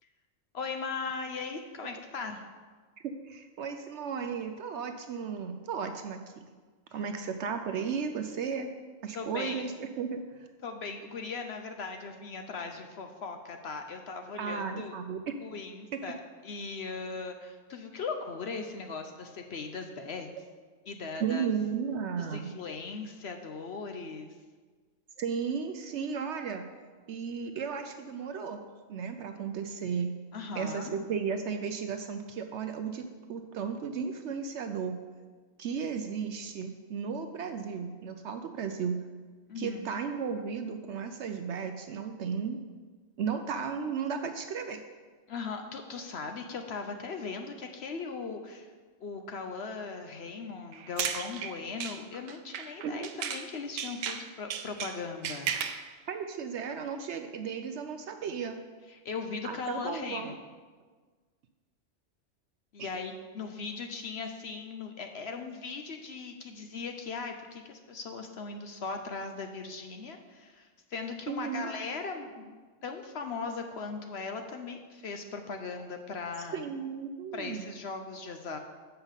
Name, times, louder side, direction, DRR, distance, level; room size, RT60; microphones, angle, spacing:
voice 1, 0.5-2.4 6.9-7.0 9.1-9.6 10.6-14.9 15.4-16.2 16.4-20.3 20.9-21.5 22.2-24.3 30.3-30.9 39.5-39.8 45.3-48.7 49.0-55.5 58.9-60.4 62.7-72.5 72.8-76.6 77.3-78.6, left 4 dB, 55° left, 5 dB, 0.8 m, -38 dB
voice 2, 3.0-6.4 6.9-8.7 9.0-10.5 14.4-15.3 15.9-16.0 21.2-22.5 25.2-26.6 27.1-28.6 28.9-30.1 30.6-35.0 35.6-39.0 39.6-42.6 43.2-44.8 52.8-53.1 56.1-58.6 59.4-60.3 62.8-62.9 71.3-71.7 76.5-77.7, right 6 dB, 65° right, 7 dB, 0.8 m, -34 dB
sound 1, 50.7-53.5 53.8-55.9, right 8 dB, 80° right, 1.1 m, -35 dB
6.7 x 5.6 x 7.2 m, 1.5 s
omnidirectional pair, 1.5 m